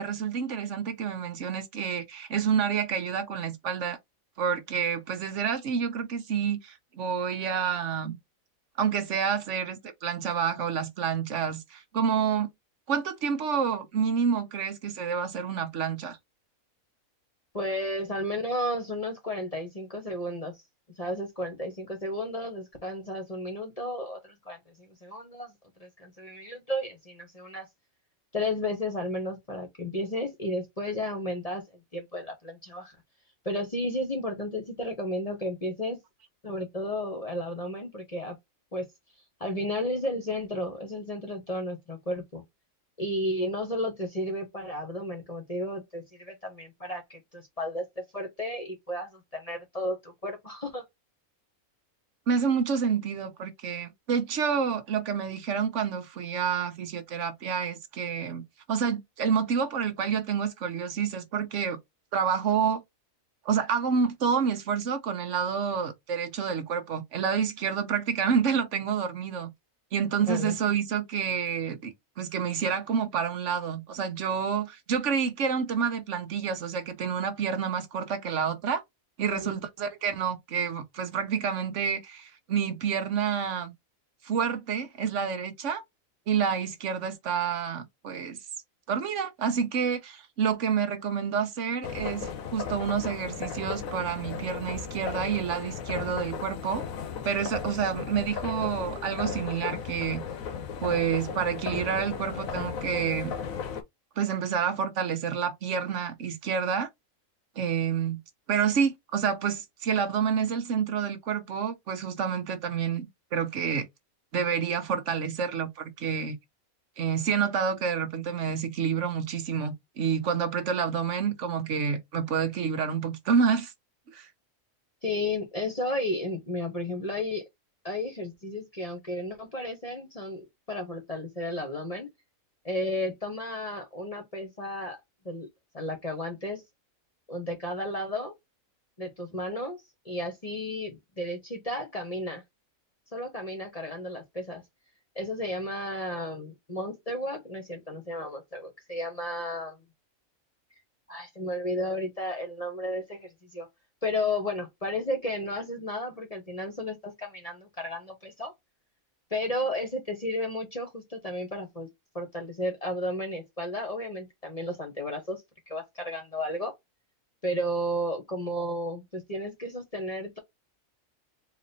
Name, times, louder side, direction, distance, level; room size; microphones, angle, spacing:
voice 1, 0.0-4.0 4.4-8.2 8.8-12.5 12.9-16.2 52.3-61.8 62.1-62.8 63.5-69.5 69.9-78.8 79.2-83.7 84.2-85.8 86.3-88.4 88.9-96.8 97.2-100.2 100.8-103.3 104.2-106.9 107.6-108.2 108.5-113.9 114.3-116.4 117.0-123.7 124.1-124.3, right 7 dB, 60° right, 1.2 m, -28 dB
voice 2, 17.5-20.6 21.0-25.5 25.8-27.7 28.3-31.6 31.9-33.0 33.4-36.0 36.4-38.4 38.7-38.9 39.4-42.4 43.0-50.8 70.3-70.6 79.3-79.6 125.0-127.4 127.8-132.1 132.6-135.0 135.2-135.5 135.7-136.6 137.3-138.3 139.0-139.8 140.0-142.4 143.1-144.6 145.1-149.8 151.1-153.7 154.0-158.5 159.3-161.9 162.1-166.7 167.4-170.4, left 1 dB, 30° left, 1.1 m, -33 dB
sound 1, 91.8-103.8, left 6 dB, 75° left, 1.2 m, -36 dB
4.2 x 3.0 x 2.6 m
omnidirectional pair, 1.5 m